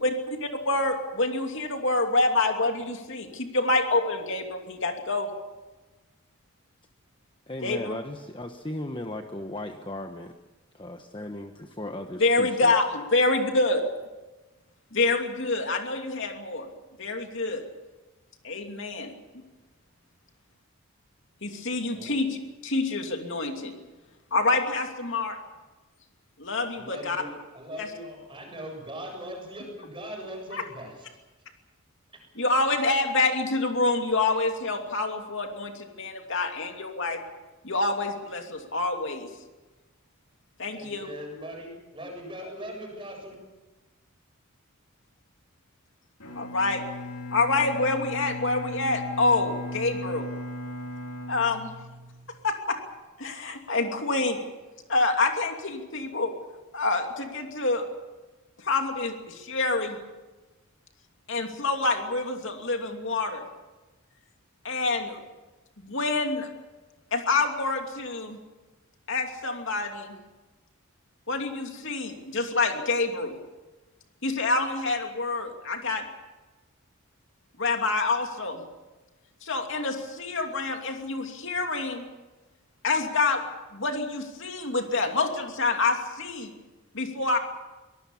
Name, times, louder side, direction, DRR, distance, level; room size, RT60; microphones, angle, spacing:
voice 1, 0.0-5.3 7.6-8.0 12.2-13.8 14.9-16.7 17.0-17.6 18.4-19.1 21.4-23.7 24.3-25.4 26.4-27.2 27.8-27.9 30.5-30.6 32.4-37.2 37.6-39.3 40.6-41.1 46.4-46.8 47.3-50.3 51.3-51.7 52.4-52.8 53.2-54.4 54.9-56.3 56.7-57.8 58.6-60.0 61.3-63.4 64.6-65.2 65.8-66.5 67.1-68.4 69.1-70.2 71.3-73.4 74.2-76.1 77.6-78.6 79.4-82.1 82.8-83.4 83.7-86.5 86.9-87.4, left 3 dB, 60° left, 4 dB, 2.7 m, -27 dB
voice 2, 7.5-10.3 10.7-12.7, left 1 dB, 20° left, 5 dB, 1.2 m, -36 dB
voice 3, 26.7-31.1 40.7-43.3, equal, 25° right, 1 dB, 7.7 m, -40 dB
Bowed string instrument, 46.2-52.2, left 1 dB, 90° left, 4.1 m, -37 dB
25.0 x 19.0 x 7.2 m, 1.2 s
head